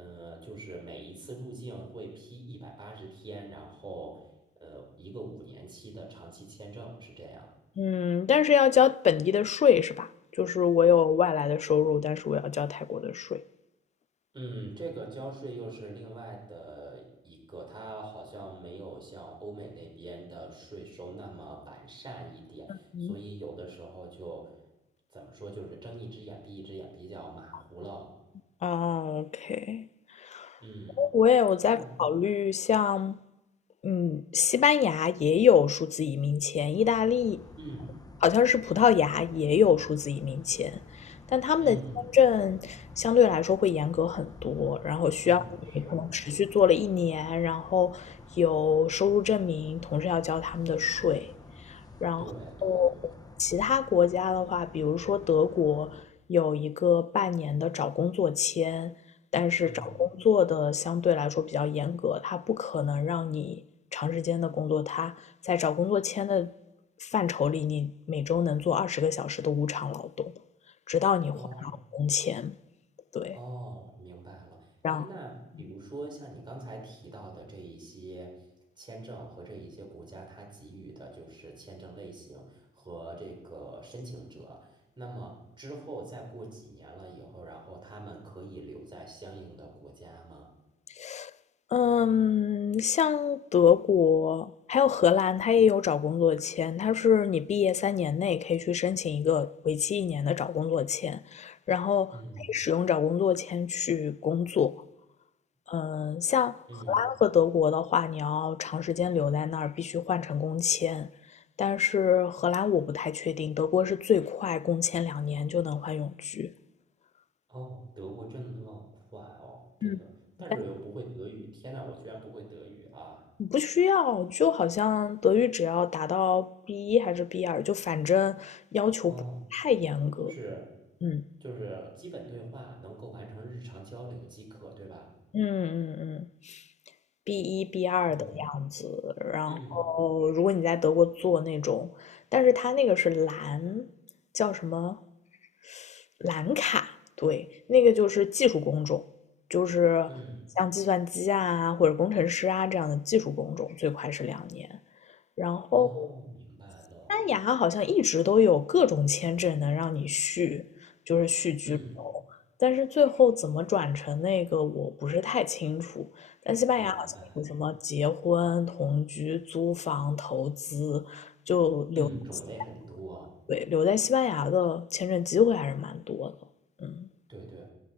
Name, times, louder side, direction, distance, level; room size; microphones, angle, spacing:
voice 1, 0.0-4.3 4.6-7.5 14.3-24.6 25.1-28.1 30.6-31.0 31.6-32.1 37.6-37.9 41.6-42.1 45.2-46.3 52.2-53.1 59.6-60.0 71.3-71.7 73.3-78.5 78.8-90.5 102.1-102.5 106.7-107.0 117.5-120.1 120.4-123.3 129.1-129.4 130.2-130.7 131.4-135.1 138.1-138.4 139.4-139.9 150.1-150.5 155.7-157.2 161.6-162.0 166.8-167.7 171.9-173.3 177.3-177.7, right 2 dB, 25° right, 4.9 m, -43 dB
voice 2, 7.8-13.4 22.7-23.1 28.6-29.9 30.2-30.6 31.0-33.2 33.8-37.4 38.2-41.8 42.1-45.4 45.7-51.3 51.7-52.2 52.6-53.1 53.4-56.0 56.3-59.0 59.3-63.6 63.9-66.5 67.0-70.3 70.9-72.5 73.1-73.4 74.8-75.1 91.0-91.3 91.7-102.1 102.5-104.8 105.7-106.6 106.9-111.1 111.6-116.5 119.8-120.0 123.4-129.2 129.5-130.3 131.0-131.2 135.3-136.6 137.3-143.9 144.3-145.0 145.6-149.0 149.5-150.1 150.6-154.8 155.4-156.1 157.1-160.7 161.1-162.1 162.6-167.1 167.4-172.1 173.5-176.4 176.8-177.1, left 8 dB, 35° left, 0.4 m, -26 dB
sound 1, 36.8-56.0, left 2 dB, 20° left, 1.1 m, -49 dB
16.0 x 11.5 x 4.6 m
cardioid pair, 90°, 20 cm